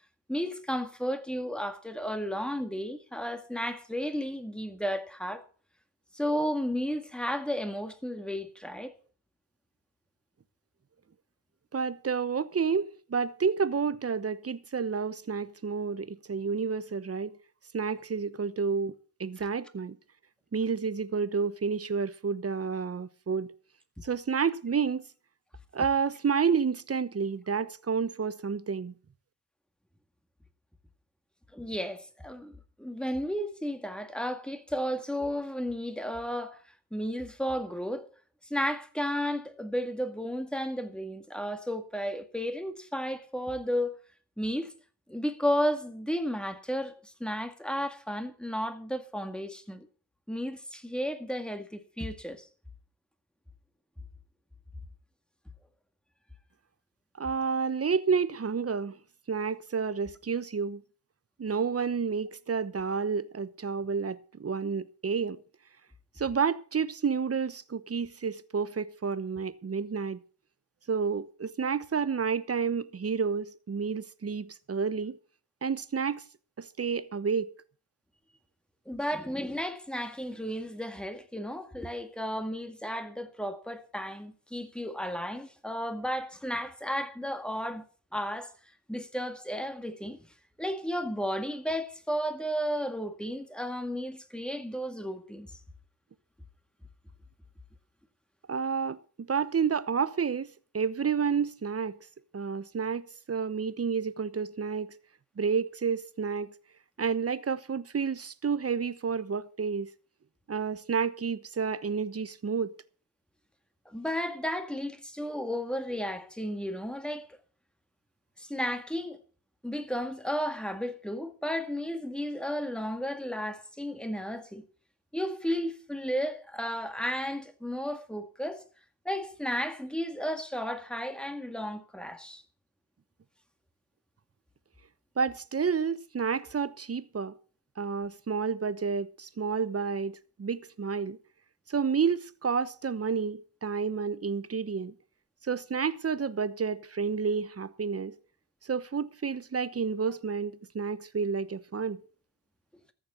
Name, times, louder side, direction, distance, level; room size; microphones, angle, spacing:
voice 1, 0.3-5.4 6.1-8.9 24.0-24.1 31.5-36.6 36.9-38.1 38.4-44.0 44.4-44.7 45.1-49.9 50.3-52.5 78.9-87.8 88.1-88.5 88.9-90.3 90.6-95.5 113.9-117.4 118.4-119.2 119.6-124.6 125.1-128.6 129.1-132.4, equal, ahead, 1.9 m, -33 dB
voice 2, 11.7-17.4 17.7-18.9 19.2-20.0 20.5-23.5 24.0-25.1 25.7-28.9 57.2-59.0 59.3-60.8 61.4-65.4 66.2-70.2 70.9-75.2 75.6-76.2 76.6-77.5 98.5-102.0 102.3-104.9 105.4-106.5 107.0-109.9 110.5-112.7 135.2-137.3 137.8-141.2 141.7-144.9 145.4-148.1 148.6-152.0, right 6 dB, 40° right, 1.0 m, -30 dB
14.5 x 6.5 x 8.0 m
cardioid pair, 80°, 38 cm